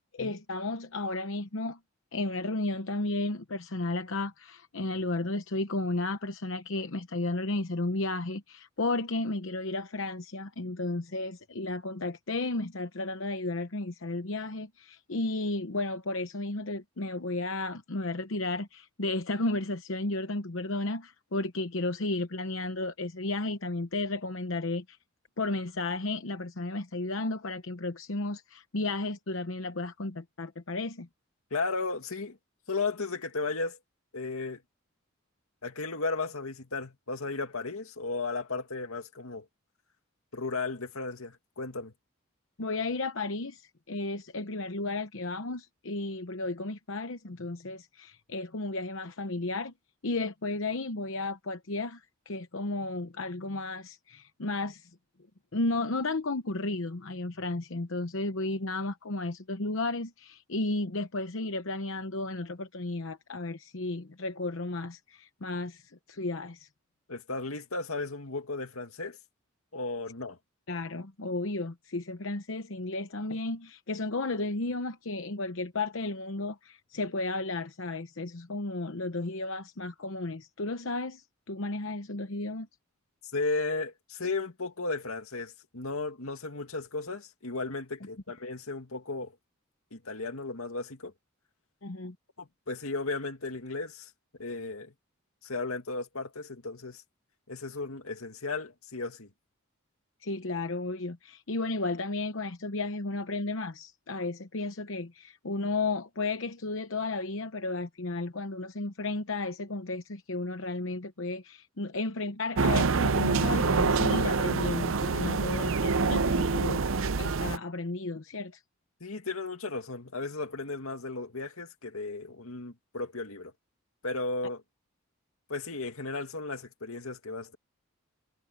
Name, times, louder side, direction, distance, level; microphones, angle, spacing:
voice 1, 0.1-1.8 2.1-25.0 25.4-31.1 42.6-49.7 50.0-54.9 55.5-66.7 70.7-82.7 91.8-92.2 100.2-118.6, left 2 dB, 65° left, 0.9 m, -33 dB
voice 2, 31.5-32.4 32.7-33.8 34.1-34.6 35.6-39.4 40.3-41.9 67.1-69.2 69.7-70.4 83.3-89.3 89.9-91.1 92.4-94.1 94.4-94.9 95.4-97.0 97.5-99.3 119.0-123.5 124.0-124.6 125.5-127.6, left 3 dB, 85° left, 2.3 m, -35 dB
sound 1, 112.6-117.6, right 4 dB, 65° right, 0.6 m, -26 dB
head